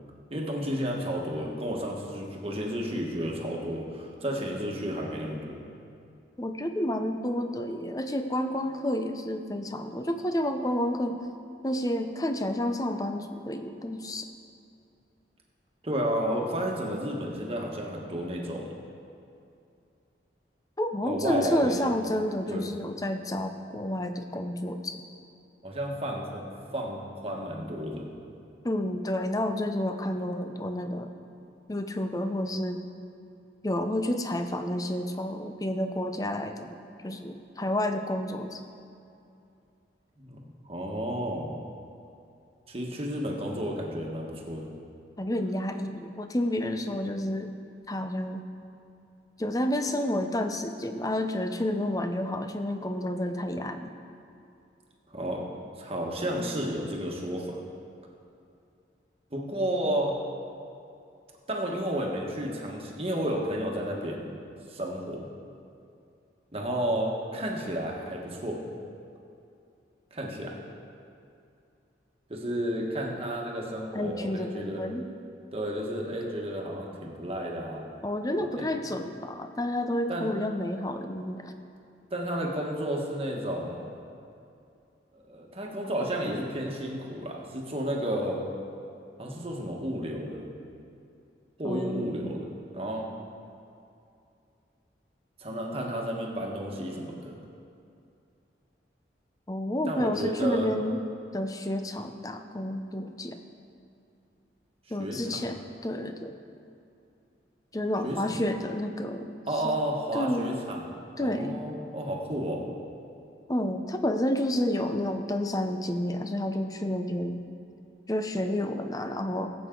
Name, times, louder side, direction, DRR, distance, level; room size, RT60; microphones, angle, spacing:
voice 1, 0.3-5.6 15.8-18.7 21.0-22.0 22.5-22.7 25.6-26.4 26.7-28.0 40.2-40.4 40.6-41.6 42.7-44.7 55.1-55.4 55.8-57.6 59.3-60.2 61.5-64.3 64.7-65.2 66.5-68.6 70.1-70.5 72.3-74.9 75.5-77.9 78.6-78.7 80.1-80.3 82.1-83.9 85.1-88.4 89.2-90.4 91.6-93.1 95.4-97.4 99.9-100.7 105.0-105.2 108.0-108.4 109.5-110.9 111.2-112.6, equal, 30° right, -1 dB, 1.4 m, -32 dB
voice 2, 6.4-11.2 11.6-14.3 20.8-25.0 28.6-31.1 31.7-32.8 33.6-36.7 37.0-38.6 45.2-47.5 47.9-48.4 49.4-53.9 73.9-75.1 78.0-81.5 91.6-92.4 99.5-101.0 101.3-103.4 104.9-106.4 107.7-109.3 109.6-109.8 110.1-110.5 111.2-111.6 113.5-117.4 118.1-119.5, left 1 dB, 20° left, 7 dB, 0.6 m, -30 dB
17.0 x 8.3 x 3.9 m, 2.6 s
head